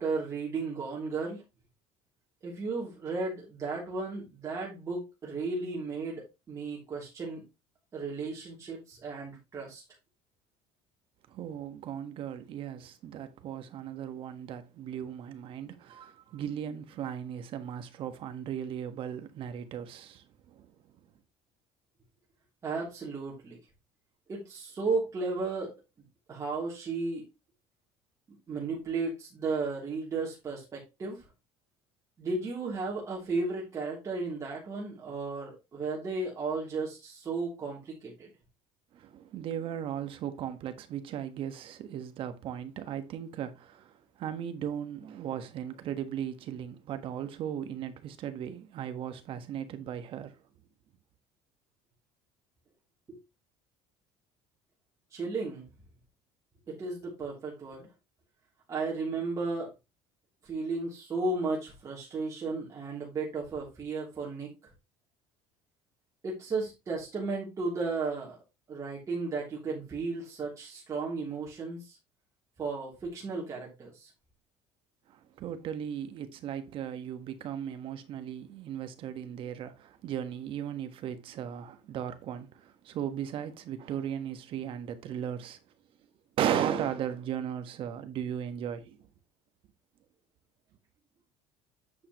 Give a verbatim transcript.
after reading Gone Girl. If you've read that one, that book really made me question relationships and trust. Oh, Gone Girl, yes, that was another one that blew my mind. Gillian Flynn is a master of unreliable narrators. Absolutely. It's so clever how she manipulates the reader's perspective. Did you have a favorite character in that one, or were they all just so complicated? They were also complex, which I guess is the point. I think uh, Amy Dawn was incredibly chilling, but also in a twisted way. I was fascinated by her. Chilling, it is the perfect word. I remember feeling so much frustration and a bit of a fear for Nick. It's a testament to the writing that you can feel such strong emotions for fictional characters. Totally, it's like uh, you become emotionally invested in their uh, journey, even if it's a dark one. So, besides Victorian history and uh, thrillers, what other genres uh, do you enjoy?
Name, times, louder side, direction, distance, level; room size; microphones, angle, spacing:
voice 1, 0.0-1.4 2.4-7.4 7.9-9.8 22.6-23.6 24.3-25.7 26.3-27.2 28.5-31.3 32.2-38.3 53.1-53.2 55.1-55.6 56.7-57.9 58.7-59.7 60.4-64.5 66.2-68.4 68.7-72.0 72.6-74.1, right 3 dB, 25° right, 3.1 m, -34 dB
voice 2, 11.3-20.7 38.9-50.4 75.1-85.6 86.4-89.0, right 9 dB, 50° right, 1.4 m, -37 dB
8.7 x 6.8 x 3.1 m
cardioid pair, 145°, 12 cm